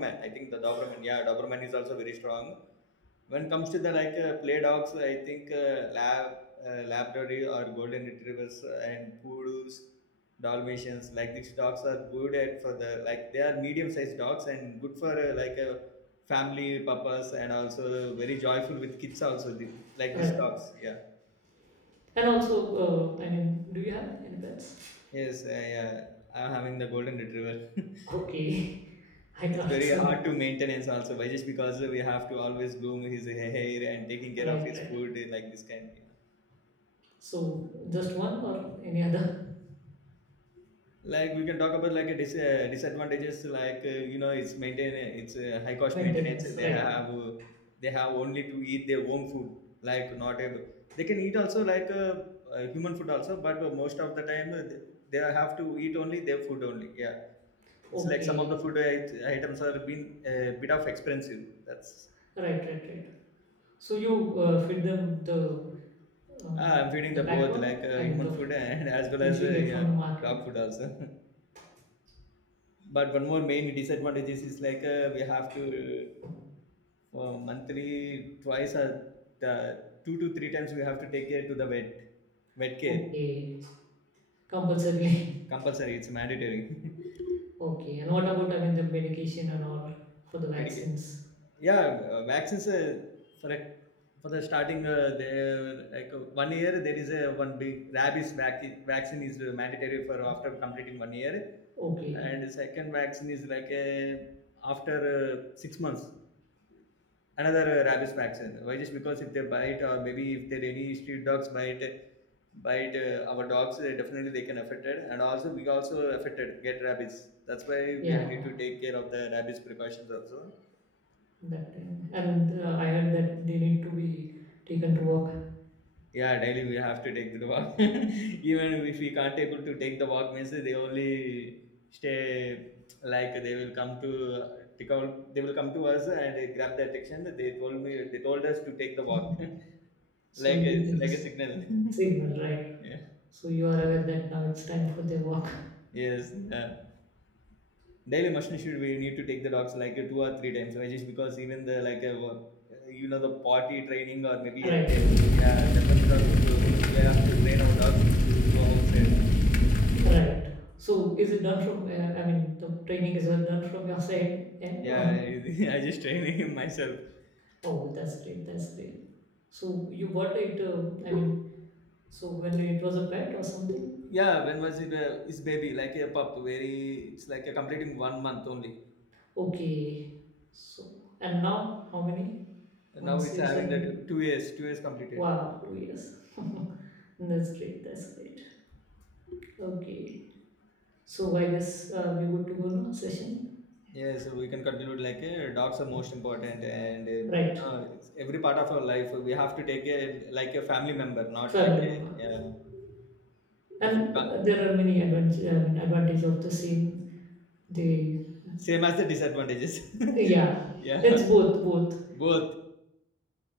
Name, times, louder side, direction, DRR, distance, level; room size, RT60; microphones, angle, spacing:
voice 1, 0.0-2.5 3.3-6.3 6.6-9.8 10.4-15.8 16.3-20.5 20.8-21.0 25.1-27.8 29.7-35.9 41.0-47.3 47.8-49.5 49.8-50.6 51.0-54.8 55.1-57.2 58.1-61.8 66.5-69.9 70.2-71.1 72.8-76.1 77.1-79.0 79.4-79.8 80.1-81.9 82.6-83.0 85.5-87.4 89.7-89.8 90.6-90.9 91.6-93.0 93.4-93.6 94.2-101.4 102.1-104.2 104.6-106.0 107.4-111.9 112.5-117.1 117.5-120.5 126.1-131.5 132.0-132.6 133.0-139.5 140.4-142.0 142.8-143.0 145.9-146.8 148.1-152.4 152.7-155.0 155.3-159.1 164.8-167.0 174.1-178.7 182.9-185.2 189.3-189.5 193.9-197.3 197.6-202.5 204.1-204.3 208.6-210.4 210.8-211.2 212.2-212.6, left 3 dB, 70° left, 10 dB, 1.2 m, -31 dB
voice 2, 22.2-24.9 28.1-28.7 29.3-30.0 34.4-34.9 37.2-39.3 45.9-46.8 57.9-58.5 62.4-63.0 63.8-65.7 66.3-66.7 67.1-67.6 68.0-68.3 69.2-70.3 76.2-76.3 82.9-83.7 84.5-85.2 87.6-89.9 90.3-91.1 101.8-102.2 118.0-118.5 121.4-124.2 124.7-125.4 140.3-141.2 142.0-142.6 143.4-145.6 154.6-155.3 159.8-160.4 160.8-164.3 164.6-165.2 167.6-168.9 169.5-171.3 172.1-173.9 179.4-180.0 180.5-180.9 181.2-182.3 183.0-183.8 185.1-186.1 186.3-186.6 187.2-188.5 189.6-190.1 191.1-193.4 197.3-197.5 201.5-202.9 203.7-207.0 207.7-208.6 210.1-210.6 211.0-211.8, equal, 40° right, 1 dB, 5.2 m, -29 dB
sound 1, 154.9-160.2, left 1 dB, 45° left, 1.2 m, -22 dB
14.5 x 8.9 x 7.6 m, 0.80 s
head